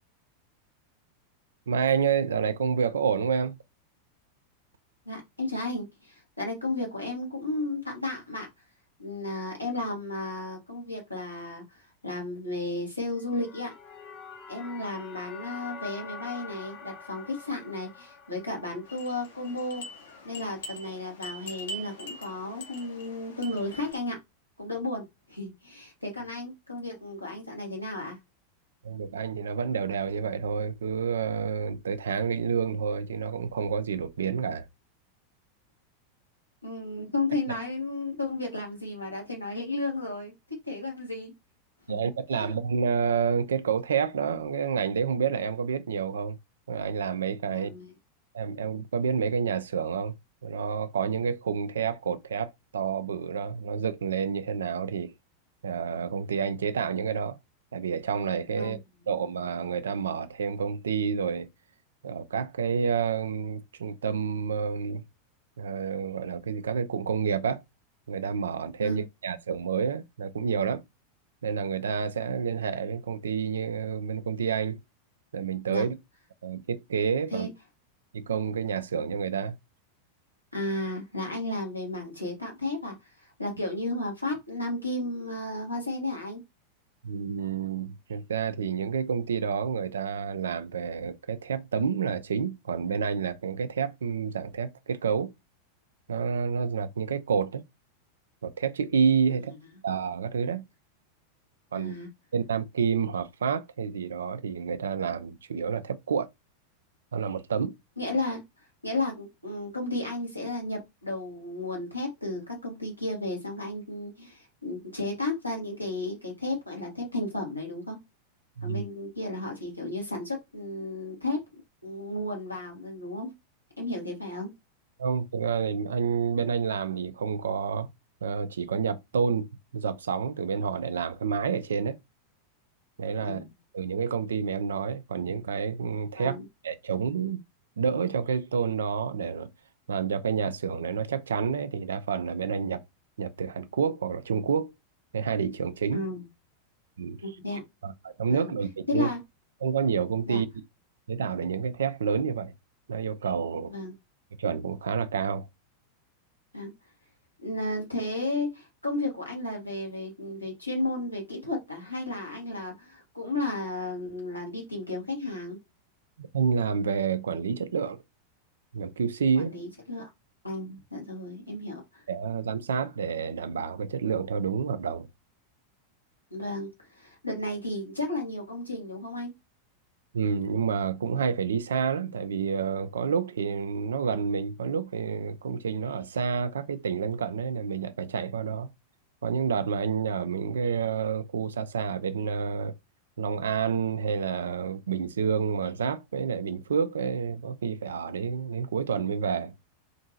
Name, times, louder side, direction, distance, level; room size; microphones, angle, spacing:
voice 1, 1.7-3.6 28.8-34.7 41.9-46.4 46.7-47.7 48.3-50.2 50.4-55.1 55.6-57.4 57.7-58.8 59.1-61.5 62.0-65.1 65.6-67.6 68.1-70.8 71.4-74.8 75.3-75.9 76.4-77.5 78.1-79.6 87.0-95.3 96.1-97.6 98.4-99.5 99.8-100.6 101.7-102.0 102.3-106.3 107.1-107.7 118.6-118.8 125.0-127.9 128.2-129.5 129.7-132.0 133.0-133.4 133.7-136.4 136.6-137.4 137.8-139.5 139.9-142.8 143.2-144.7 145.1-146.0 147.0-147.2 147.8-149.1 149.6-150.5 151.1-152.5 152.9-153.7 154.4-155.5 166.2-168.0 168.7-169.5 172.1-175.1 180.1-188.7 189.2-192.7 193.2-199.5, right 6 dB, 70° right, 0.3 m, -29 dB
voice 2, 5.0-8.5 9.0-13.7 14.5-19.8 20.2-24.2 24.6-28.2 36.6-40.3 40.6-41.3 41.9-42.0 42.4-42.5 47.5-47.9 58.6-58.8 68.8-69.0 75.7-75.8 77.3-77.5 80.5-82.9 83.4-86.4 99.3-99.4 101.7-102.1 108.0-108.4 108.8-118.0 118.6-121.4 121.8-123.3 123.8-124.5 133.2-133.5 136.2-136.4 145.9-146.2 147.2-147.6 148.3-148.5 148.9-149.2 150.3-150.4 153.7-153.9 156.5-156.7 157.4-165.6 169.3-170.1 170.4-172.0 176.3-179.3, left 2 dB, 90° left, 1.2 m, -33 dB
sound 1, 13.1-20.0, left 5 dB, 30° left, 0.6 m, -46 dB
sound 2, 18.8-23.9, left 1 dB, 65° left, 0.9 m, -43 dB
2.9 x 2.7 x 2.6 m
figure-of-eight pair, 90°, 0 cm